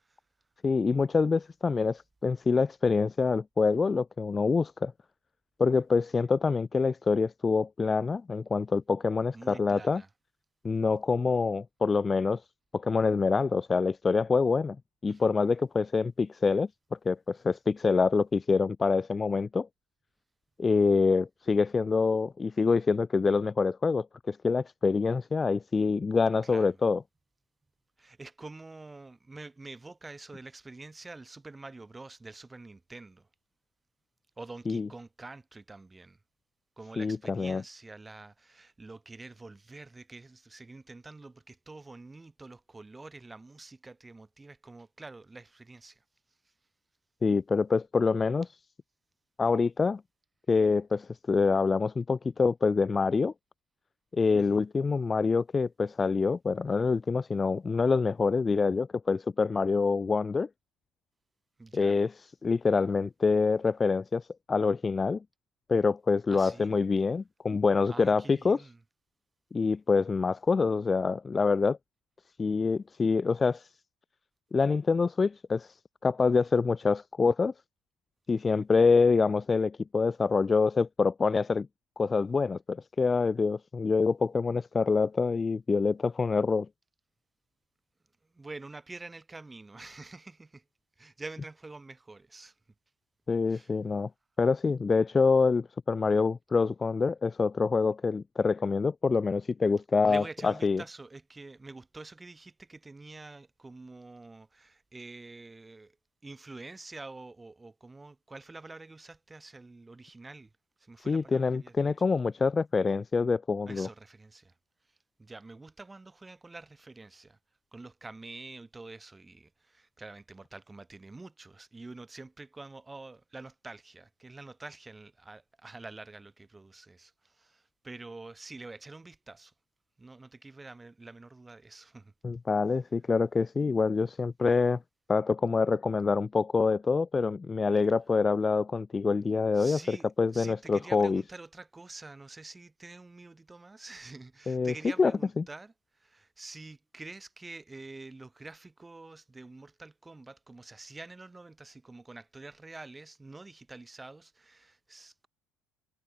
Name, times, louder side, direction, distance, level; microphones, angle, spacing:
voice 1, 0.6-4.9 5.6-10.0 10.6-12.4 12.7-14.8 15.0-16.7 17.1-19.7 20.6-27.0 34.7-34.9 37.0-37.6 47.2-48.5 49.4-50.0 50.5-53.3 54.1-60.5 61.7-62.1 62.4-65.2 65.7-68.6 69.5-71.8 72.4-73.7 74.5-75.8 76.0-77.5 78.3-81.7 82.0-86.7 93.3-94.1 94.4-100.8 111.1-113.9 132.2-134.8 135.1-141.2 144.5-145.4, left 4 dB, 20° left, 0.4 m, -26 dB
voice 2, 9.3-10.1 15.1-15.3 26.4-26.8 28.0-33.3 34.4-36.2 36.8-46.0 54.4-54.6 61.6-62.1 66.3-66.8 67.9-68.8 88.3-90.6 91.0-92.5 93.5-93.7 100.0-106.0 106.2-110.5 110.8-112.1 113.7-114.5 115.2-117.4 117.7-129.5 130.0-132.1 139.5-140.1 140.3-155.3, right 3 dB, 10° right, 2.4 m, -47 dB
cardioid pair, 155°, 0 cm